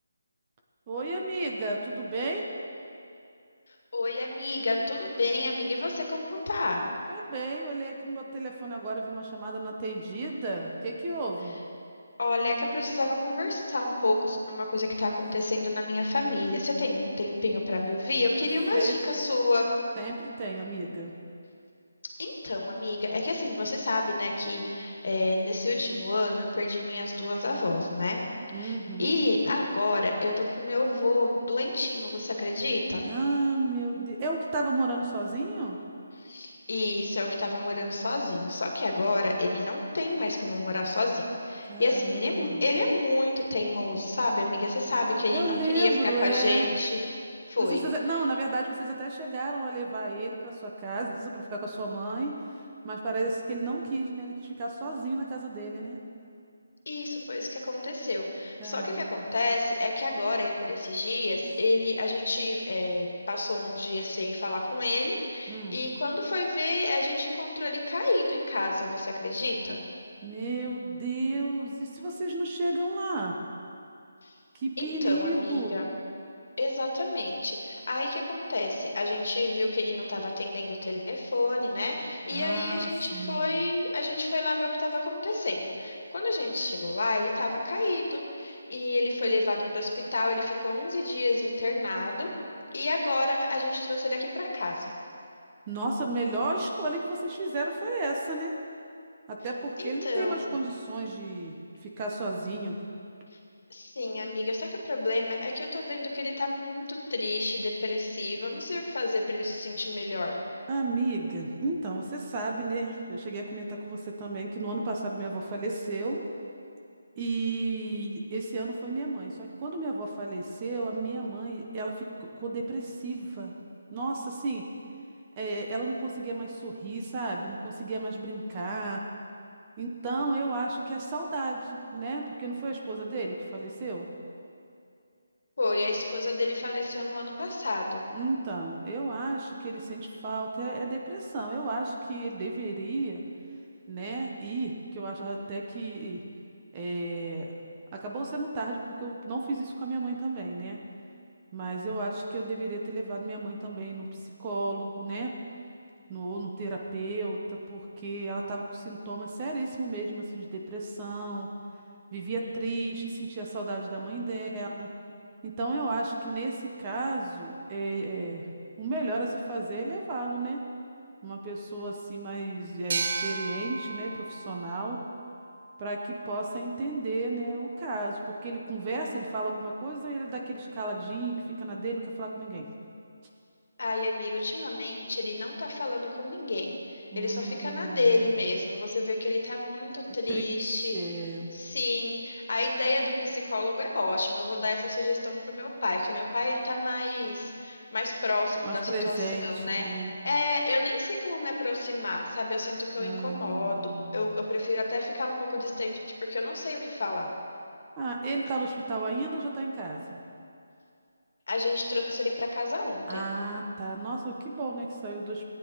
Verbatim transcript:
Oi, amiga, tudo bem? Oi, amiga, tudo bem, amiga? E você, como tá? Tô bem, olhei aqui no meu telefone agora, vi uma chamada não atendida. O que que houve? Olha, é que eu precisava conversar um pouco sobre uma coisa que tá acontecendo na minha família. Você tem um tempinho pra me ouvir? Eu queria umas dicas Sempre, suas. sempre tem, amiga. Então, amiga, é que assim, você sabe, né, que é, nesse último ano eu perdi minhas duas avós, né? Uhum. E agora eu tô com meu avô doentinho, você acredita? Ah, meu Deus. É o que estava morando sozinho? E isso é o que estava morando sozinho. Só que agora ele não tem mais como morar sozinho. E assim, ele é, mu- Caramba. ele é muito teimoso, sabe, amiga? Você sabe que ele Eu não queria ficar lembro, com a é. gente. Vocês, Foi. até- não, na verdade, vocês até chegaram a levar ele para sua casa, para ficar com a sua mãe, mas parece que ele não quis, né? Ele quis ficar sozinho na casa dele, né? Isso foi isso que aconteceu. Só que o que Caramba. acontece é que agora, aí por esses dias, ele, a gente é, passou uns dias sem falar com ele. E Hum. quando foi ver, a gente encontrou ele caído em casa, você acredita? Meu Deus, e se vocês não chegam lá? Que Então, perigo! amiga. Exatamente. Aí o que acontece? A gente viu que ele não estava atendendo o telefone, né? E aí a Ah, gente sim. foi, a gente foi lá ver o que estava acontecendo. Quando a gente chegou lá, ele estava caído e ele foi levado para o hospital. Ele ficou onze dias internado e agora a gente trouxe ele aqui para casa. Nossa, a melhor escolha que vocês fizeram foi essa, né? Até porque ele não tem mais Então, condições de ficar sozinho. sim, amiga, só que o problema é que eu tô vendo que ele tá muito triste, depressivo. Eu não sei o que fazer para ele se sentir melhor. Amiga, então, você sabe, né? Eu cheguei a comentar com você também que no ano passado minha avó faleceu e esse ano foi minha mãe. Só que quando minha avó faleceu, a minha mãe, ela ficou depressiva. Nossa, assim, é, ela não conseguia mais sorrir, sabe? Não conseguia mais brincar. Então, eu acho que é saudade, né? Porque não foi a esposa dele que faleceu? Foi, a esposa dele faleceu no ano passado. Então, eu acho que ele sente falta, é, é depressão. Eu acho que ele deveria, né, ir, que eu acho até que é, acabou sendo tarde, porque eu não fiz isso com a minha mãe também, né? Mas eu acho que eu deveria ter levado minha mãe também no psicólogo, né? No, no terapeuta, porque ela estava com sintomas seríssimos mesmo, assim, de depressão, vivia triste, sentia saudade da mãe dela. Então eu acho que nesse caso, é, é, o melhor a se fazer é levá-lo, né? Uma pessoa assim mais é, experiente, né? Profissional, para que possa entender, né, o caso. Porque ele conversa, ele fala alguma coisa, ou ele é daquele escaladinho que fica na dele, não quer falar com ninguém. Ai, amigo, ultimamente ele não tá falando com ninguém. Ele só fica na dele Hum, mesmo. Você vê que ele tá muito triste. triste. É. Sim, a ideia do psicólogo é ótima. Eu vou dar essa sugestão pro meu pai, que meu pai tá mais mais próximo Mais da situação, presente, né? né? É, eu nem sei como me aproximar, sabe? Eu sinto que eu incomodo. Eu, eu Aham. prefiro até ficar um pouco distante, porque eu não sei o que falar. Ah, ele está no hospital ainda ou já está em casa? A gente trouxe ele pra casa ontem. Ah, tá. Nossa, que bom, né, que saiu do, hos-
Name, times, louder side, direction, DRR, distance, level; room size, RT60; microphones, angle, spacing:
voice 1, 0.9-2.5 7.1-11.6 18.7-19.0 20.0-21.1 28.5-29.2 33.0-35.8 41.7-42.6 45.3-46.7 47.6-52.4 52.8-56.0 58.6-59.1 65.5-65.8 70.2-73.3 74.5-75.8 82.3-83.4 95.7-98.5 99.3-101.5 101.8-102.8 110.7-116.2 117.2-123.5 123.9-124.6 125.4-129.0 129.8-134.1 138.1-143.2 143.9-146.2 146.7-147.5 147.9-150.8 151.5-154.1 154.4-155.3 156.1-161.5 162.1-164.9 165.4-168.4 168.8-170.6 171.2-175.0 175.8-182.7 187.1-188.3 190.3-191.5 198.6-200.1 203.0-204.3 208.0-210.2 213.1-215.4, right 2 dB, 20° right, 0 dB, 0.9 m, -33 dB
voice 2, 3.9-6.8 12.2-19.7 22.2-28.2 28.5-33.1 36.2-47.0 47.5-47.8 56.9-69.8 74.2-74.3 74.8-75.9 76.6-92.3 92.7-94.9 99.8-100.5 103.7-110.3 135.6-138.0 162.3-162.5 162.9-163.0 183.8-191.0 191.5-199.9 200.2-207.3 211.5-213.3, left 2 dB, 60° left, 1 dB, 1.9 m, -29 dB
sound 1, 172.9-176.3, right 4 dB, 45° right, 0.6 m, -35 dB
15.0 x 9.3 x 4.1 m, 2.4 s
figure-of-eight pair, 170°, 0 cm